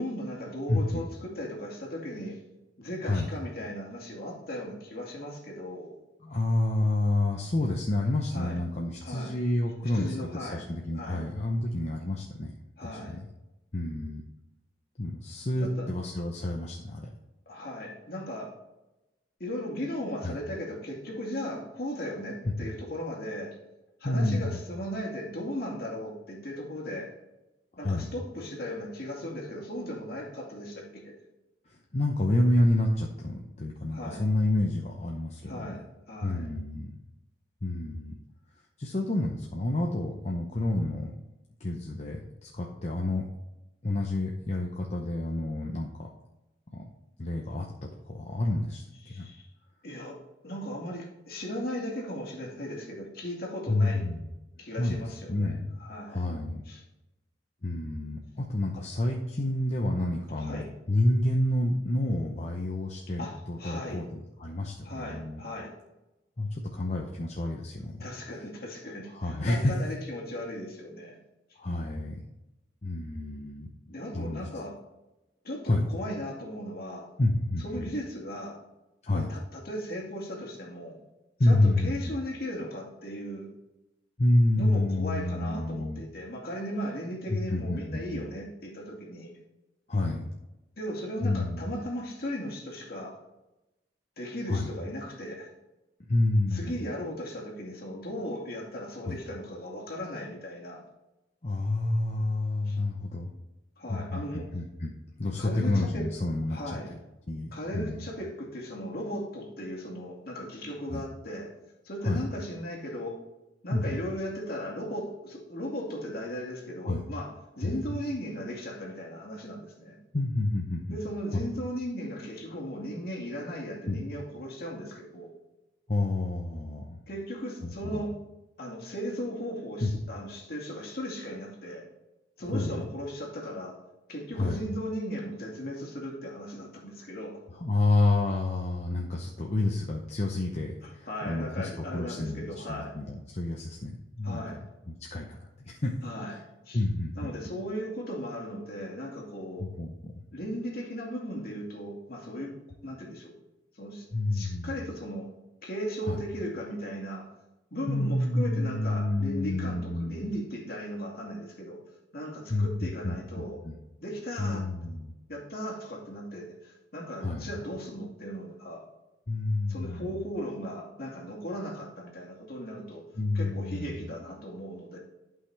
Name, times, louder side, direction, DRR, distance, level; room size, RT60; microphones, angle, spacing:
voice 1, 0.0-2.4 2.8-5.9 8.3-8.6 9.0-9.3 9.9-10.6 10.9-11.2 12.8-13.2 15.6-15.9 17.5-18.5 19.4-23.6 24.0-27.1 27.8-31.1 33.9-34.2 35.5-36.5 49.0-49.5 49.8-50.2 50.4-54.0 54.6-55.5 55.8-56.2 56.7-56.8 60.3-60.7 63.2-64.0 64.8-65.7 68.0-71.2 73.9-74.8 75.4-77.1 77.6-78.6 79.1-81.0 81.4-81.6 81.8-83.5 84.6-89.4 90.8-93.2 94.2-95.5 96.5-100.8 102.7-102.8 103.8-104.4 105.4-106.1 106.5-106.9 107.5-111.5 111.8-113.2 113.6-120.0 120.9-125.3 127.1-128.1 128.6-131.8 132.4-133.8 134.1-137.4 140.8-142.9 144.2-144.6 146.0-146.3 146.7-146.8 147.2-149.7 150.3-152.6 152.8-153.3 153.7-155.3 155.6-157.3 157.7-161.8 162.1-163.6 164.0-164.7 165.3-168.8 169.7-173.0 173.3-175.0, equal, 55° left, -2 dB, 2.2 m, -37 dB
voice 2, 0.7-1.1 3.0-3.3 6.2-12.5 12.8-13.3 13.7-14.2 15.0-17.1 20.2-20.4 22.4-22.7 24.0-24.6 27.8-28.1 31.7-35.8 36.2-36.9 37.6-38.1 38.8-41.1 41.6-43.3 43.8-46.1 46.7-46.9 47.2-49.3 53.7-54.3 54.8-55.0 55.3-55.7 56.1-56.6 57.6-60.6 60.9-65.4 66.4-68.1 69.1-69.7 71.6-72.2 72.8-73.7 74.1-74.4 75.6-75.8 77.2-77.9 79.0-79.3 81.4-82.2 84.2-86.0 87.3-88.3 89.9-90.3 91.2-91.6 94.5-94.7 96.1-96.8 99.1-99.2 101.4-103.3 103.9-106.6 107.3-108.0 110.9-111.0 112.0-112.2 113.7-114.0 116.8-117.1 117.6-118.0 120.1-121.0 121.3-121.5 123.9-124.0 125.9-127.0 127.6-128.1 129.8-129.9 132.5-132.9 134.3-134.6 137.5-144.4 144.9-145.9 146.7-147.3 149.6-150.2 154.1-154.8 156.0-156.2 157.9-160.2 162.5-163.8 164.4-165.1 167.2-167.5 169.3-170.1 173.1-174.1, left 2 dB, 40° left, 0 dB, 0.8 m, -29 dB
11.5 x 5.6 x 3.4 m, 0.97 s
head